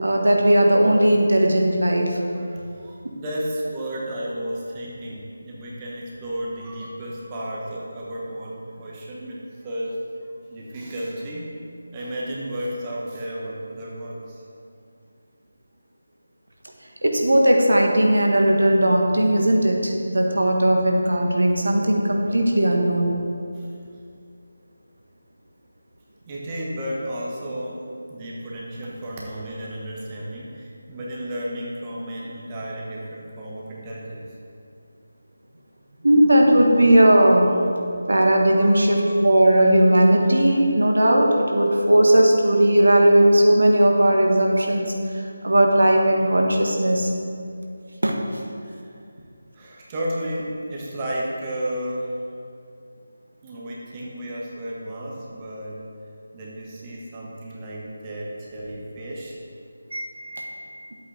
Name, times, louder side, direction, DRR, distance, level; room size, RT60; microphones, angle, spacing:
voice 1, 0.0-2.2 17.0-23.1 36.0-37.5 38.1-44.9 45.4-47.1 48.0-48.1 59.9-60.7, right 1 dB, 65° right, 1 dB, 1.5 m, -17 dB
voice 2, 2.3-11.6 11.9-14.4 23.5-23.7 26.3-27.8 28.1-34.3 38.5-39.1 48.6-48.8 49.5-52.2 53.4-55.8 56.3-59.4, right 1 dB, 20° right, -4 dB, 1.3 m, -33 dB
11.5 x 8.2 x 4.4 m, 2.4 s
figure-of-eight pair, 160°, 0 cm